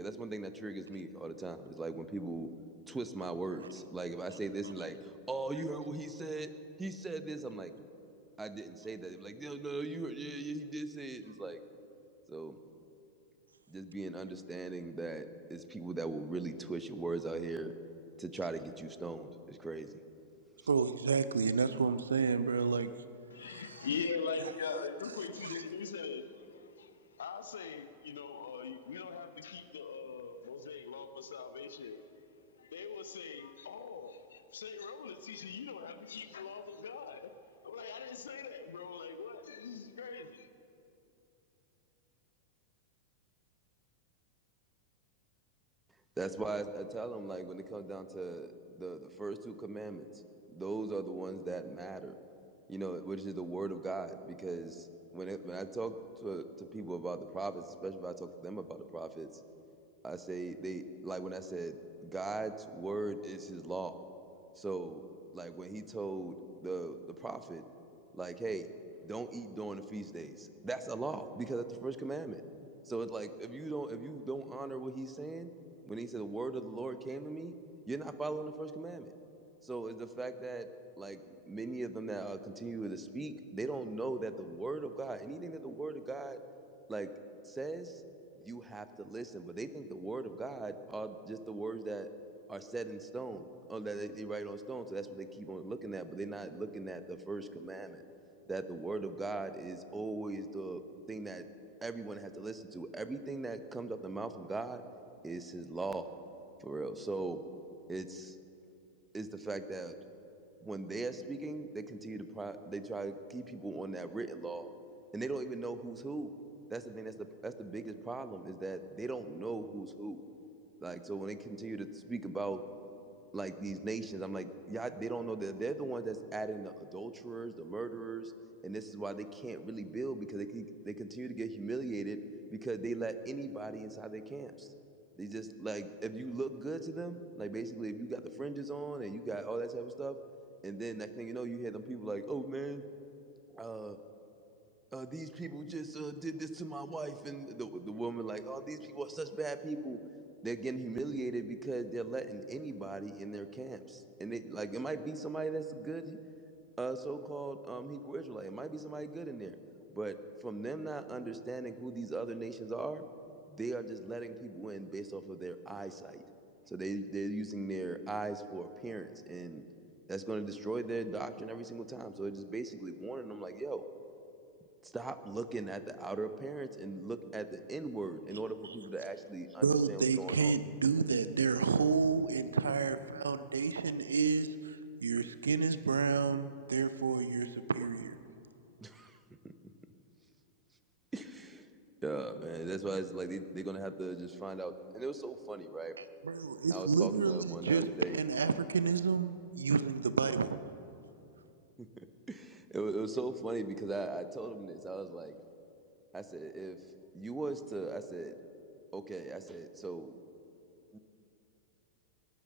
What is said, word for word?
That's one thing that triggers me all the time. It's like when people twist my words. Like if I say this and like, oh, you heard what he said? He said this. I'm like, I didn't say that. They're like, no, no, you heard, yeah, yeah, he did say it. It's like, so just being understanding that it's people that will really twist your words out here to try to get you stoned is crazy. Bro, exactly, and that's what I'm saying, bro. Like, yeah, like, uh, real quick, you said, I'll say, you know, uh, we don't have to keep the uh, Mosaic law for salvation. They will say, oh, Saint Roman is teaching you don't have to keep the law of God. I'm like, I didn't say that, bro. Like, what? This is crazy. That's why I tell them, like, when it comes down to the, the first two commandments, those are the ones that matter, you know, which is the word of God. Because when it, when I talk to, to people about the prophets, especially if I talk to them about the prophets, I say they, like when I said, God's word is his law. So, like when he told the, the prophet, like, hey, don't eat during the feast days. That's a law because that's the first commandment. So it's like, if you don't, if you don't honor what he's saying, when he said the word of the Lord came to me, you're not following the first commandment. So it's the fact that, like, many of them that uh, continue to speak, they don't know that the word of God, anything that the word of God, like, says, you have to listen. But they think the word of God are just the words that are set in stone, or that they write on stone. So that's what they keep on looking at. But they're not looking at the first commandment, that the word of God is always the thing that everyone has to listen to. Everything that comes out the mouth of God is his law, for real. So it's it's the fact that when they are speaking, they continue to pro- they try to keep people on that written law, and they don't even know who's who. That's the thing. That's the that's the biggest problem, is that they don't know who's who. Like, so when they continue to speak about, like, these nations, I'm like, yeah, they don't know that they're the ones that's adding the adulterers, the murderers, and this is why they can't really build, because they they continue to get humiliated because they let anybody inside their camps. They just, like, if you look good to them, like, basically, if you got the fringes on and you got all that type of stuff, and then next thing you know, you hear them people like, oh, man, uh, uh, these people just uh, did this to my wife, and the, the woman like, oh, these people are such bad people. They're getting humiliated because they're letting anybody in their camps. And they, like, it might be somebody that's a good uh, so-called um, Hebrew Israelite. It might be somebody good in there. But from them not understanding who these other nations are, they are just letting people in based off of their eyesight. So they, they're using their eyes for appearance, and that's going to destroy their doctrine every single time. So it's just basically warning them like, yo, stop looking at the outer appearance and look at the inward in order for people to actually understand what's going on. They can't do that. Their whole entire foundation is your skin is brown, therefore you're superior. Yeah, man, that's why it's like they, they're going to have to just find out. And it was so funny, right? Bro, it's I was talking to one the other day. An Africanism using the Bible. it, was, it was so funny because I, I told him this. I was like, I said, if you was to, I said, okay, I said, so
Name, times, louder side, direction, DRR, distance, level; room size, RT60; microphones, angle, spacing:
voice 1, 0.0-2.5 2.9-6.5 6.8-7.7 8.4-11.6 12.3-12.6 13.7-17.7 18.2-19.9 46.2-50.1 50.5-52.2 52.7-54.9 55.1-55.9 56.2-59.3 60.0-64.0 64.6-65.0 65.3-66.4 66.6-67.6 68.1-68.7 69.0-72.4 72.8-75.5 75.9-77.5 77.9-79.1 79.6-80.7 81.0-86.4 86.9-87.1 87.4-88.0 88.4-92.1 92.5-93.4 93.7-98.0 98.5-100.8 101.1-101.4 101.8-104.8 105.2-106.1 106.6-107.4 107.9-108.4 109.1-109.9 110.6-114.7 115.1-116.3 116.7-120.2 120.8-122.6 123.3-128.3 128.6-132.2 132.5-134.7 135.2-140.2 140.6-142.8 143.5-144.0 144.9-150.0 150.4-156.2 156.8-159.6 159.9-160.2 160.4-163.0 163.5-166.2 166.7-169.6 170.1-173.8 174.8-180.5 188.8-189.2 189.4-189.5 191.1-191.7 192.0-195.9 196.7-198.2 201.8-205.3 206.1-206.8 207.1-208.3 208.9-210.1 210.9-211.0, right 3 dB, 10° right, 10 dB, 0.9 m, -39 dB
voice 2, 20.7-22.9 23.4-23.7 25.4-25.6 179.6-188.2 196.2-200.6, right 5 dB, 70° right, 15 dB, 0.4 m, -30 dB
voice 3, 23.3-32.1 32.6-37.3 37.6-40.5, left 5 dB, 65° left, 12 dB, 0.7 m, -42 dB
18.5 x 11.5 x 6.7 m, 2.8 s
figure-of-eight pair, 90°, 0 cm